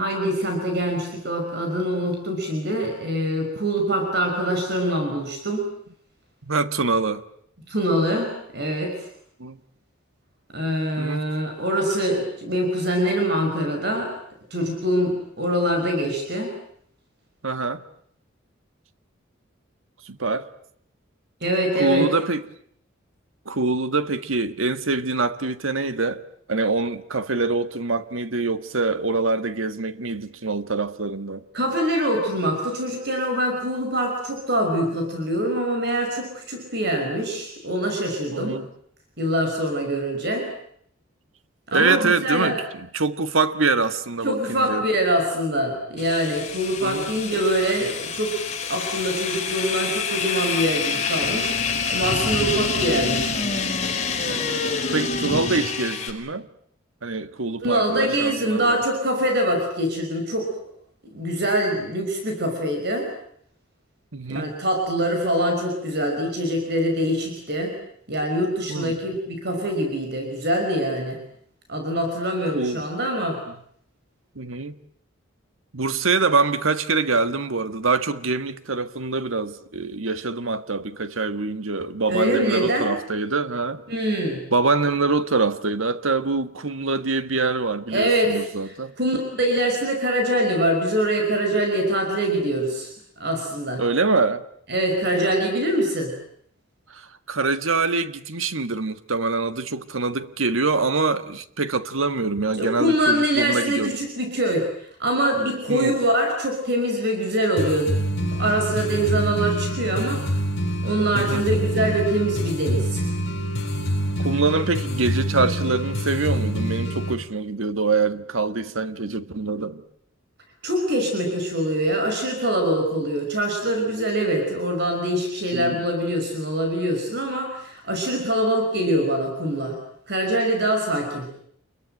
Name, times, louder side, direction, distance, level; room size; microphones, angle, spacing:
voice 1, 0.0-5.6 7.7-8.9 10.5-14.1 14.5-16.5 21.4-22.1 31.5-38.6 39.2-40.5 41.7-42.6 44.2-48.4 48.7-53.4 57.6-60.5 61.1-63.1 64.3-67.7 68.1-71.2 71.7-73.4 82.1-82.9 83.9-84.4 87.9-88.4 88.7-92.9 93.2-93.8 94.7-96.1 102.5-104.7 105.0-110.2 110.8-113.0 120.6-129.8 130.1-131.3, right 1 dB, 55° right, 5.6 m, -24 dB
voice 2, 6.5-7.2 9.4-9.6 11.0-11.3 17.4-17.8 20.0-20.5 21.7-22.4 23.4-26.2 26.5-31.4 38.3-38.7 41.7-44.8 46.8-47.1 52.4-52.7 54.2-54.6 54.9-56.5 57.0-58.8 64.1-64.5 68.7-68.9 72.5-72.8 74.3-74.8 75.7-83.8 84.5-88.9 93.8-94.4 96.9-104.0 105.7-105.9 110.0-110.2 111.1-111.5 113.8-119.8 125.5-125.8, right 3 dB, 85° right, 1.6 m, -24 dB
sound 1, 46.0-56.1, left 5 dB, 35° left, 4.8 m, -27 dB
sound 2, 107.6-117.1, equal, 60° left, 5.8 m, -26 dB
28.0 x 22.0 x 9.0 m
head